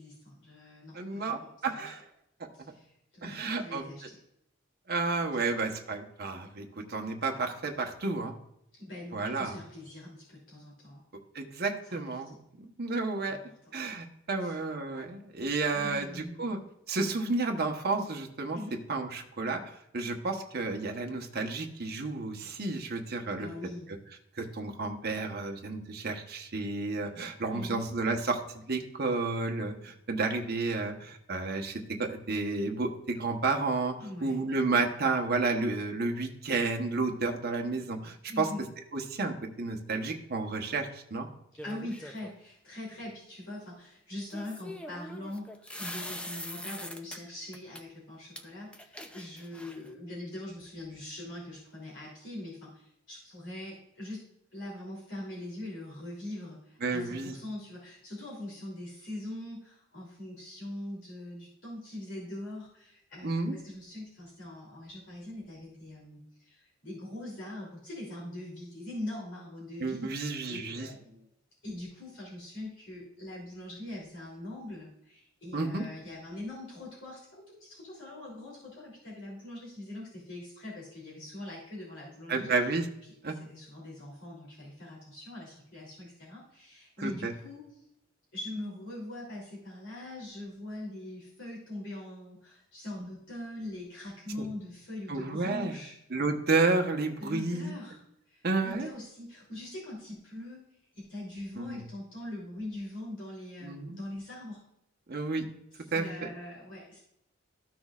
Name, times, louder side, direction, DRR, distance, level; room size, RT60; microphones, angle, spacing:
voice 1, 0.0-1.9 2.5-4.2 5.5-5.6 8.7-11.1 11.9-12.2 13.3-13.4 14.4-14.5 15.7-16.5 18.5-18.8 23.4-23.9 27.5-27.9 34.0-34.4 38.3-38.7 41.6-54.2 54.5-71.3 71.6-82.7 83.3-87.8 88.3-95.9 97.2-100.6 100.9-104.6 105.7-107.0, left 1 dB, 65° left, -6 dB, 3.0 m, -42 dB
voice 2, 0.9-2.0 3.2-3.8 4.9-8.3 9.1-9.6 11.3-13.4 13.7-16.6 16.9-18.6 18.9-19.6 19.9-23.5 24.4-28.4 28.7-33.9 34.2-38.5 38.9-41.3 56.8-57.3 63.2-63.6 69.8-70.9 75.5-75.8 82.3-82.8 83.2-83.4 87.0-87.3 95.1-95.8 96.1-97.7 98.4-98.9 101.6-101.8 103.6-104.0 105.1-105.4 105.9-106.3, right 3 dB, 55° right, 3 dB, 1.0 m, -31 dB
sound 1, 41.6-42.3 44.3-47.2 47.5-47.8 48.4-48.5 48.7-49.9, left 1 dB, 5° left, 0.6 m, -42 dB
14.0 x 6.1 x 2.4 m, 0.78 s
head